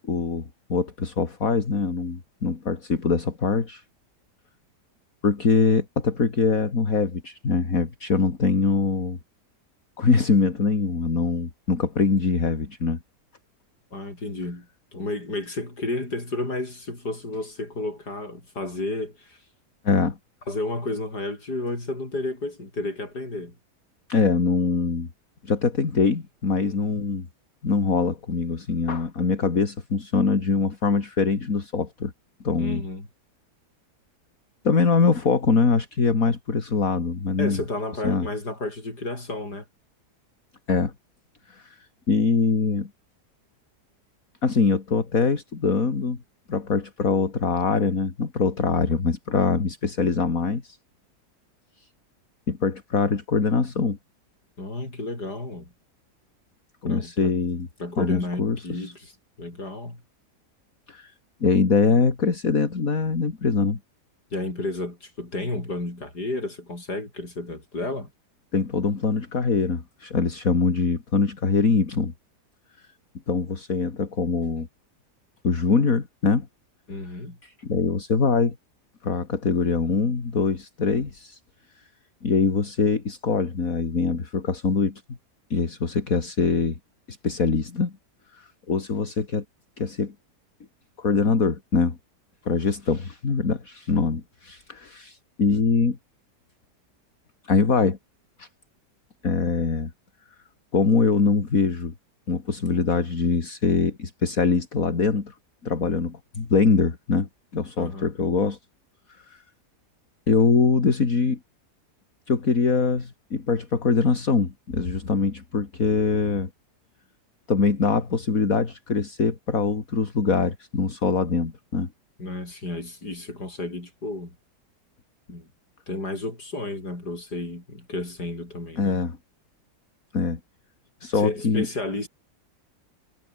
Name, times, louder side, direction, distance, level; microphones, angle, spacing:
voice 1, 0.1-0.4 0.7-3.8 5.2-9.2 10.0-13.0 19.8-20.2 24.1-25.1 25.4-27.3 27.6-32.1 32.4-32.8 34.6-37.6 38.0-38.3 40.7-40.9 41.5-42.9 44.4-46.2 46.5-50.8 52.5-54.0 56.8-57.7 58.0-58.9 60.9-61.1 61.4-63.8 68.5-72.1 73.3-74.7 75.4-76.5 77.4-78.5 79.0-81.4 82.2-85.0 85.5-86.8 87.1-87.9 88.3-89.4 89.8-90.1 91.0-92.0 92.4-96.0 97.5-98.0 98.4-98.5 99.2-99.9 100.7-101.9 102.3-105.3 105.6-108.6 109.2-109.4 110.3-111.4 112.3-116.5 117.5-121.9 128.8-129.2 130.1-130.4 131.0-131.7, left 4 dB, 55° left, 2.9 m, -23 dB
voice 2, 13.9-19.4 20.5-23.6 26.6-27.1 32.6-33.1 37.4-39.6 54.6-55.7 56.8-57.4 57.8-59.1 59.4-60.0 64.3-68.1 76.9-77.4 107.8-108.1 122.2-124.4 125.3-125.5 125.9-129.0 131.1-132.1, left 2 dB, 70° left, 7.7 m, -32 dB
omnidirectional pair, 1.8 m